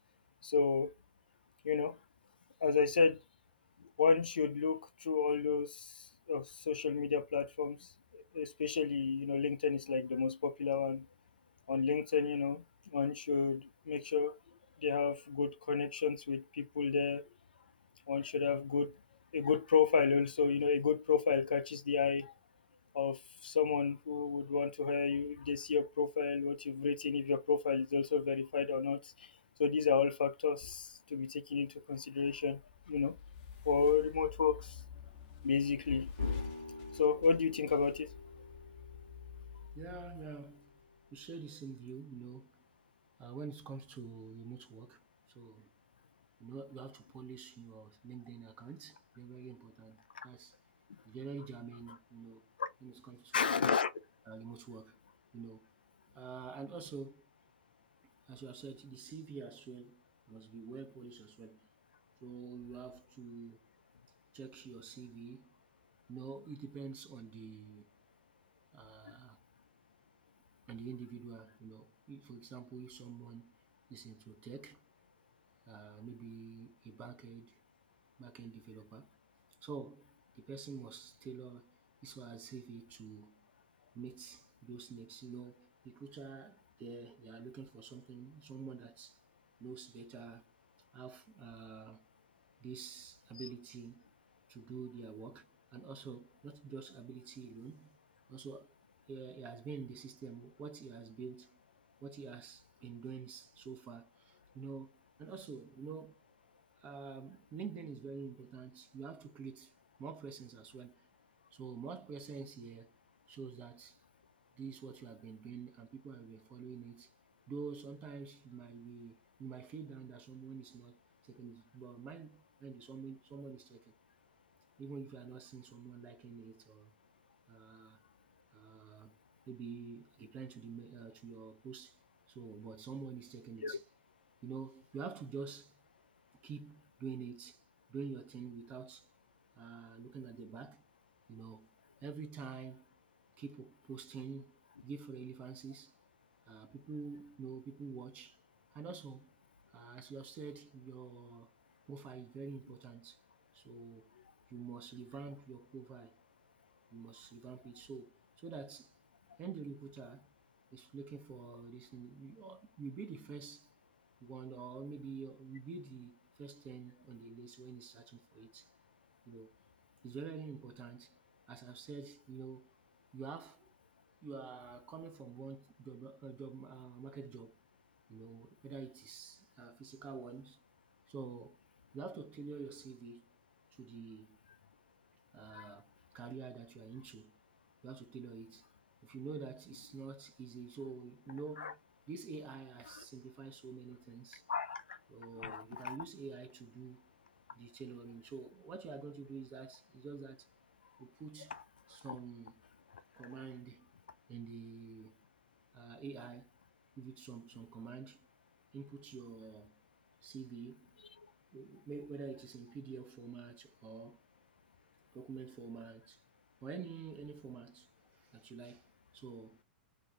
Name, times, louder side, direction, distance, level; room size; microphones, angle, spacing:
voice 1, 0.4-0.9 1.6-2.0 2.6-3.2 4.0-5.9 6.3-7.8 8.1-11.1 11.7-12.6 12.9-14.3 14.8-17.2 18.1-18.9 19.3-22.3 22.9-29.0 29.6-32.6 32.9-33.2 33.7-34.7 35.4-36.5 37.0-38.1 52.6-52.7 53.3-53.9 133.6-133.8 185.5-185.7 191.6-191.7 194.5-195.0 195.4-195.9, left 6 dB, 70° left, 0.3 m, -31 dB
sound 1, 32.2-41.3, left 7 dB, 45° left, 0.7 m, -51 dB
sound 2, 36.2-41.9, left 2 dB, 90° right, 0.5 m, -50 dB
voice 2, 39.7-40.7 41.1-42.6 43.2-45.1 45.3-45.7 46.4-50.6 51.0-52.5 52.8-53.6 54.3-55.0 55.3-55.7 56.1-57.3 58.3-61.7 62.2-63.7 64.3-65.6 66.1-67.9 68.7-69.4 70.7-73.6 73.9-74.8 75.7-77.6 78.2-79.1 79.6-81.8 82.0-83.5 83.9-89.2 89.6-90.4 90.9-92.1 92.6-94.0 94.5-98.0 98.3-98.7 99.1-101.6 102.0-106.2 106.8-109.7 110.0-111.1 111.5-112.9 113.3-114.0 114.6-117.1 117.5-123.9 124.8-126.9 127.5-128.0 128.5-129.2 129.5-132.0 132.3-133.9 134.4-135.8 136.4-137.6 137.9-139.1 139.5-140.8 141.3-141.7 142.0-142.9 143.4-145.9 146.5-148.4 148.7-149.3 149.7-151.5 151.9-153.2 153.5-154.1 154.5-156.2 156.9-159.0 159.4-160.3 160.7-163.7 164.2-168.7 169.3-169.5 170.0-171.2 171.5-172.7 173.1-173.7 174.2-177.6 178.1-180.6 181.1-181.6 181.9-183.3 183.7-184.4 185.3-187.4 187.8-188.7 189.0-191.8 192.1-194.5 195.1-197.1 197.5-200.5 201.0-201.6 201.9-202.6 203.2-203.9 204.3-205.2 205.7-206.5 207.0-208.3 208.7-209.7 210.2-211.0 211.5-214.2 215.1-216.2 216.6-219.6, right 5 dB, 30° right, 0.7 m, -48 dB
2.6 x 2.3 x 3.1 m
figure-of-eight pair, 95°, 5 cm